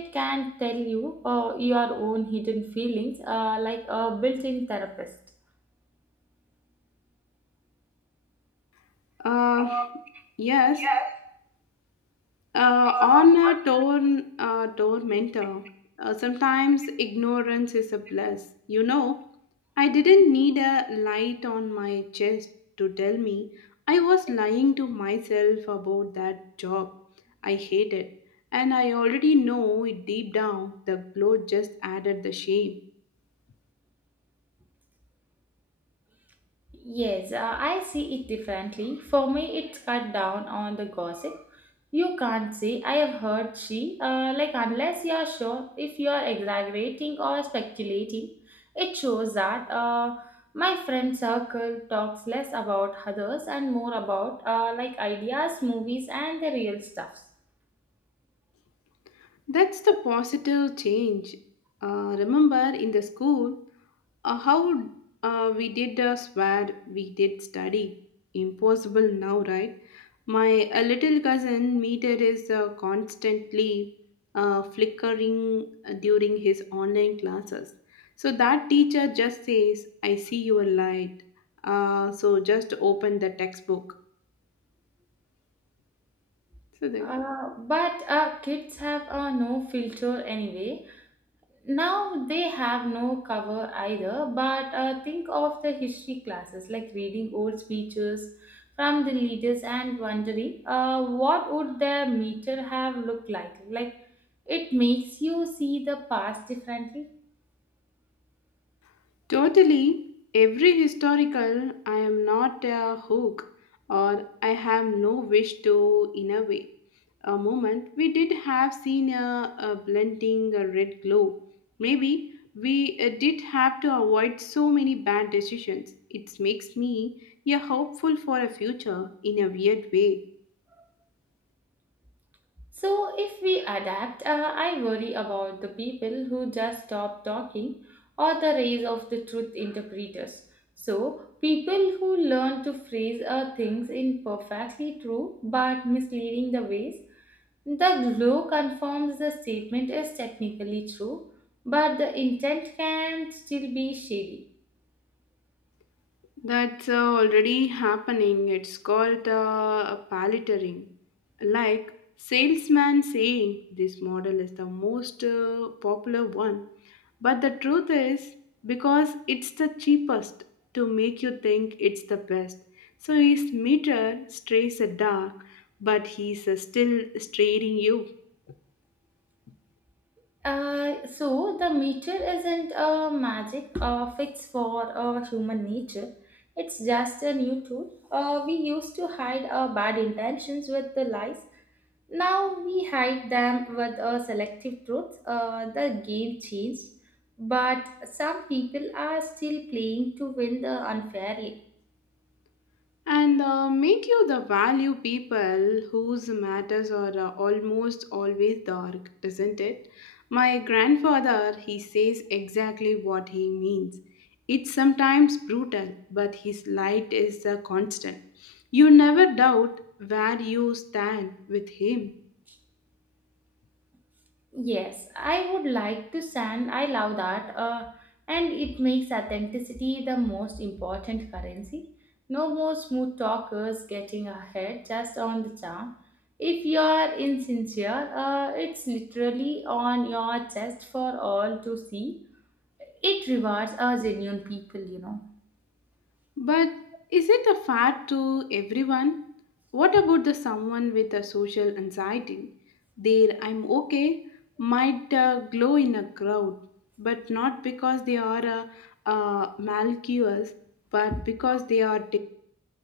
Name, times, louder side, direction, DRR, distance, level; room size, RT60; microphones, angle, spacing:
voice 1, 0.0-5.1 9.5-9.9 10.8-11.1 12.8-13.5 36.8-41.4 41.9-50.3 50.5-57.1 87.0-91.0 91.6-103.9 104.5-107.1 132.8-137.7 138.2-140.4 140.8-147.0 147.7-151.2 151.7-154.4 180.4-186.1 186.6-191.4 192.1-196.9 197.4-197.9 198.2-201.5 224.5-227.9 228.3-231.8 232.3-235.9 236.4-242.2 242.8-245.2 261.1-261.2 261.5-261.6, right 1 dB, 10° right, 8 dB, 0.4 m, -28 dB
voice 2, 9.2-9.8 10.4-10.8 12.5-15.6 16.0-18.4 18.7-19.2 19.8-22.5 22.8-23.5 23.9-26.9 27.4-28.1 28.5-32.8 59.5-61.4 61.8-63.6 64.2-64.9 65.2-67.9 68.3-70.0 70.3-73.9 74.3-77.7 78.2-81.1 81.6-83.8 86.8-87.2 109.3-110.0 110.3-113.4 113.9-116.7 117.2-121.3 121.8-122.2 122.5-125.8 126.1-127.1 127.5-130.2 156.4-160.9 161.4-161.9 162.3-166.6 167.2-168.3 168.6-170.3 170.7-172.5 173.1-175.3 175.8-178.1 203.1-213.9 214.5-218.2 218.7-219.7 220.0-222.1 246.4-246.8 247.1-249.2 249.7-252.5 253.0-254.2 254.6-256.5 257.0-258.7 259.1-260.5 260.9-262.2, left 6 dB, 80° left, 13 dB, 0.4 m, -24 dB
6.9 x 4.4 x 5.1 m, 0.69 s
head